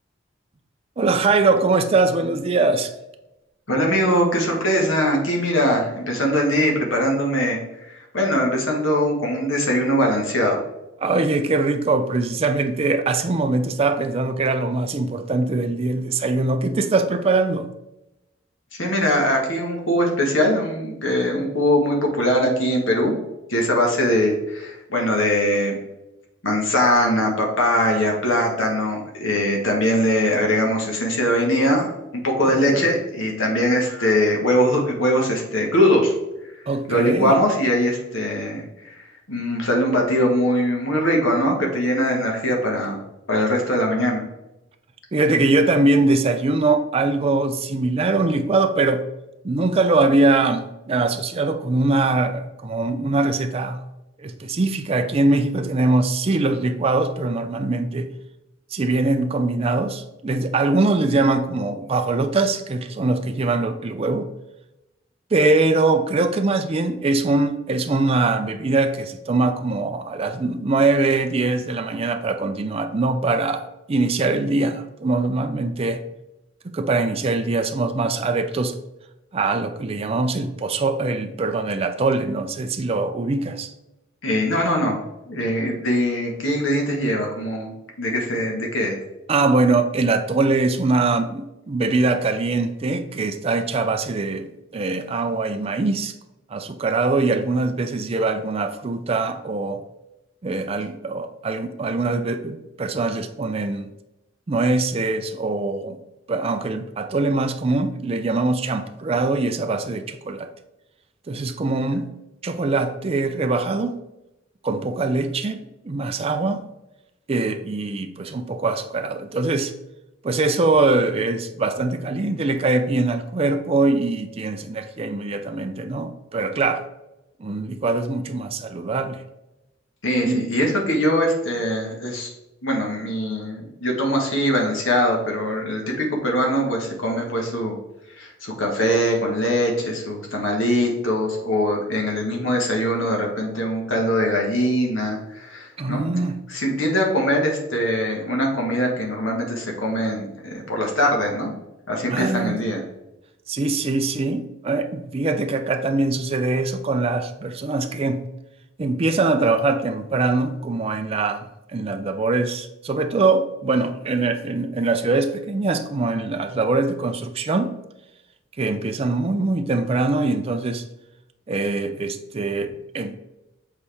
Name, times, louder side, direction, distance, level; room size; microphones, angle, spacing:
voice 1, 1.0-2.9 11.0-17.7 32.6-32.9 36.7-37.3 45.1-49.0 49.4-53.8 54.2-58.1 58.7-64.3 65.3-76.0 76.6-78.7 79.3-83.7 89.3-96.1 96.5-99.8 100.4-103.9 104.5-106.0 106.3-110.5 111.3-112.1 112.4-113.9 114.6-116.6 117.3-119.7 120.2-126.8 127.4-129.2 130.3-130.5 145.8-146.4 152.1-152.6 153.5-158.2 158.8-161.4 161.7-167.7 168.6-170.8 171.5-173.2, right 3 dB, 30° right, 0.4 m, -22 dB
voice 2, 3.7-10.6 18.7-23.1 23.5-25.8 26.4-31.9 32.1-36.1 36.9-39.0 39.3-43.0 43.3-44.2 84.2-89.0 130.0-132.3 132.6-137.8 138.2-146.0 146.5-151.5 151.9-152.8, equal, 85° left, 1.5 m, -21 dB
7.2 x 4.1 x 3.3 m
head